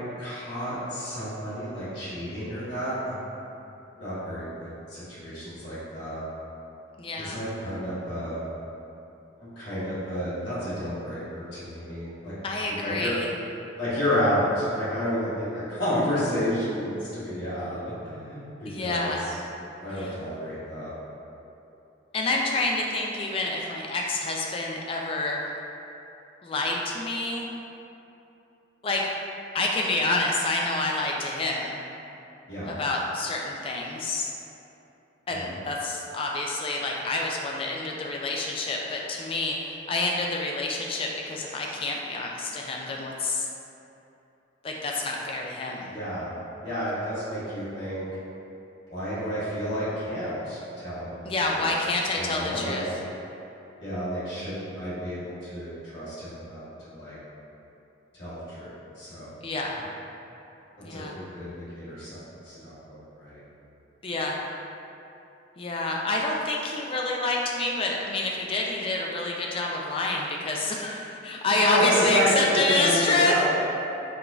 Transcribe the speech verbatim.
caught somebody, like, cheating or that, I've got burned in situations like that. 'Cause Yeah. I'm kind of a I'm kind of a that's a deal breaker to me. Like, I "No, you're agree. like, you're out." Like, I don't even think a conversation needs to be had Yeah. because I don't tolerate that. And I'm trying to think even if my ex-husband ever lied to me. Like, I can be honest, I know I lied to him Yeah. about certain things. And Mhm. that's obviously, like, I was one that ended the relationship, but to me, I ended the relationship because if I can't be honest to him, then what's like, that's not fair to him. Yeah. Yeah, it does make you think, "Why do I feel I can't tell Yeah, why can't I tell the someone truth? else?" Yeah, like, shouldn't I be able to trust him enough to, like, tell the truth? So, Yeah. yeah, that's a Yeah. pretty good indicator something's not going right. Yeah. Yeah, I don't think he really lied to me, but, I mean, if he did, he did a really good job of lying because I Yeah, but it's obviously accepted it as exactly true. yeah.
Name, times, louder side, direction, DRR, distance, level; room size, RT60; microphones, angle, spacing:
voice 1, 0.2-3.2 4.0-6.2 7.2-8.4 9.4-12.3 12.7-13.1 13.8-19.3 19.8-20.9 32.5-32.7 35.3-35.5 45.7-46.3 46.6-48.0 48.9-51.3 51.5-51.7 52.1-52.8 53.8-57.2 58.1-59.3 59.7-59.8 60.9-62.2 62.4-63.4 71.6-73.6, equal, 60° left, -12 dB, 1.2 m, -30 dB
voice 2, 7.0-7.4 12.4-13.3 18.7-19.3 20.0-20.1 22.1-25.5 26.4-27.5 28.8-29.1 29.5-31.8 32.7-34.3 35.3-43.5 44.6-45.9 51.3-52.8 59.4-59.7 60.8-61.1 64.0-64.4 65.6-73.3, left 2 dB, 30° left, -1 dB, 0.3 m, -28 dB
4.8 x 2.5 x 2.3 m, 2.9 s
head